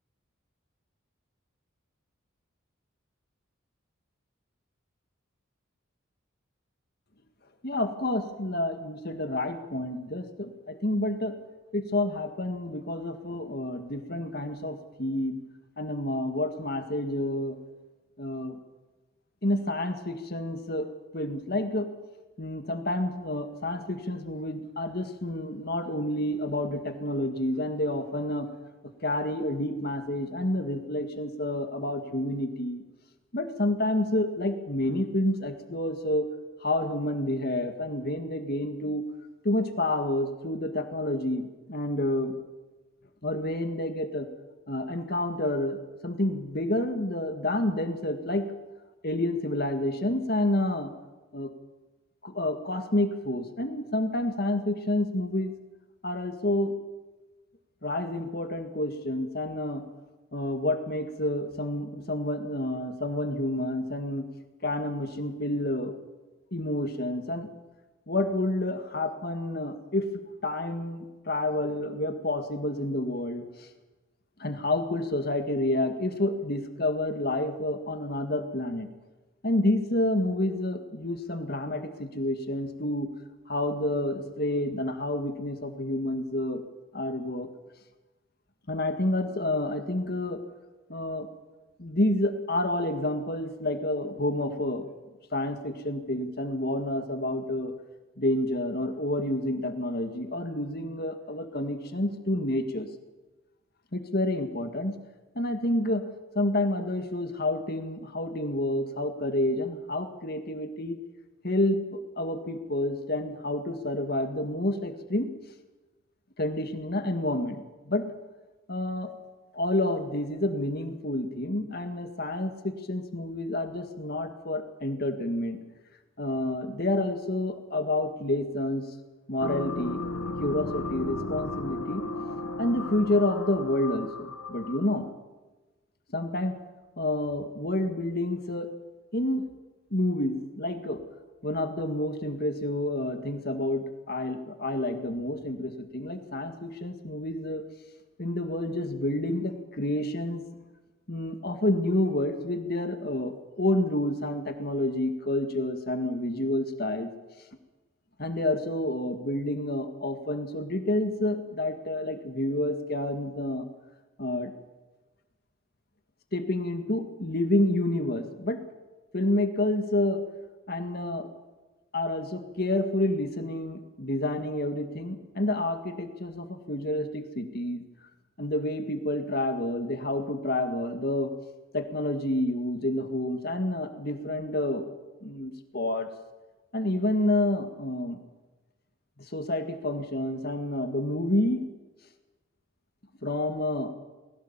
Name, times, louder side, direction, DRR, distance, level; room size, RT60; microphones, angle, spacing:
voice 1, 7.6-11.3 11.7-15.4 15.8-17.6 18.2-18.6 19.4-20.9 21.1-21.9 22.4-28.5 29.0-32.8 33.3-36.3 36.6-39.1 39.4-42.4 43.2-44.3 44.7-45.8 46.0-48.5 49.0-50.9 51.3-51.5 52.2-55.5 56.0-56.7 57.8-59.8 60.3-64.3 64.6-65.9 66.5-67.5 68.1-73.7 74.4-78.9 79.4-83.1 83.5-86.6 86.9-87.5 88.7-90.4 90.9-91.3 91.8-94.8 95.3-97.7 98.2-102.9 103.9-104.9 105.4-106.0 106.4-111.0 111.4-115.3 116.4-118.1 118.7-119.1 119.5-125.6 126.2-128.9 129.3-130.0 130.4-132.0 132.6-135.1 136.1-136.6 137.0-138.7 139.1-139.4 139.9-141.0 141.4-147.6 148.2-150.4 151.1-157.1 158.2-163.7 164.2-164.5 166.3-168.6 169.1-170.2 170.7-171.3 171.9-177.8 178.4-181.3 181.7-184.9 185.2-186.1 186.7-188.2 189.3-191.6 193.2-194.0, left 1 dB, 45° left, 7 dB, 1.9 m, -29 dB
sound 1, 129.4-135.0, left 2 dB, 90° left, 1.5 m, -35 dB
21.0 x 17.5 x 7.4 m, 1.2 s
head